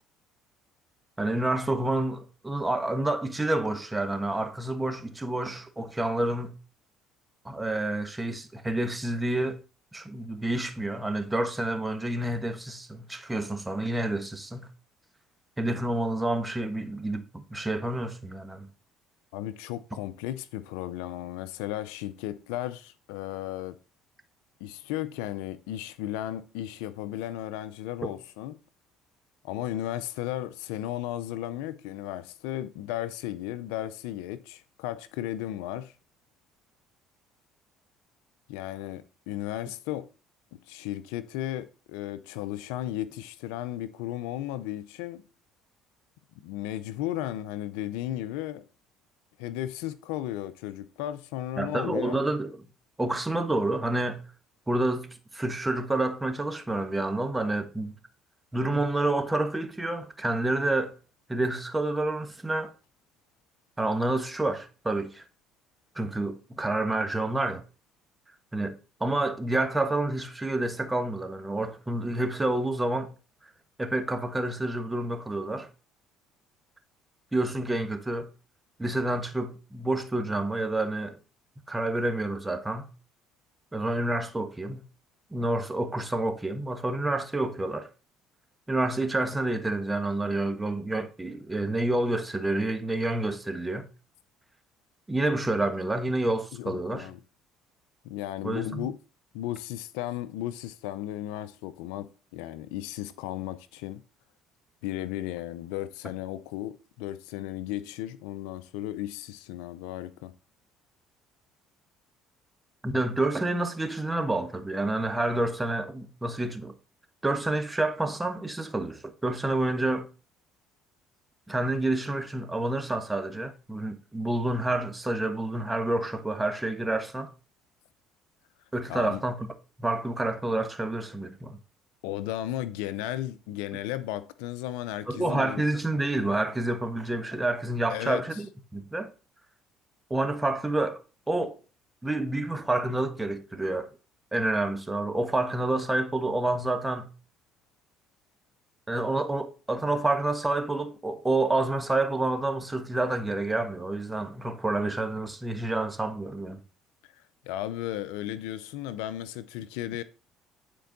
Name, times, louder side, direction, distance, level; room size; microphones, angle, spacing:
voice 1, 1.2-6.5 7.4-9.6 9.9-14.7 15.6-18.7 19.9-20.0 51.6-52.7 53.0-54.2 54.7-58.0 58.5-60.9 61.3-62.7 63.8-65.2 65.9-67.6 68.5-73.1 73.8-75.7 77.3-78.3 78.8-81.2 81.7-82.9 83.7-84.8 85.3-87.9 88.7-93.9 95.1-97.1 98.4-98.9 112.8-116.7 117.2-120.1 121.5-127.3 128.7-129.5 129.8-131.6 135.1-138.5 138.7-139.1 140.1-141.0 141.3-141.6 142.0-143.9 144.3-147.1 148.9-156.6, right 2 dB, 15° right, 1.3 m, -28 dB
voice 2, 19.3-23.8 24.6-28.6 29.4-35.9 38.5-40.1 40.7-45.3 46.4-48.6 49.4-52.2 96.5-97.2 98.0-99.0 99.3-104.0 104.8-110.3 128.9-129.2 132.0-135.7 137.9-138.2 157.4-160.0, left 13 dB, 85° left, 0.5 m, -35 dB
10.0 x 4.6 x 4.0 m
supercardioid pair, 80°, 0 cm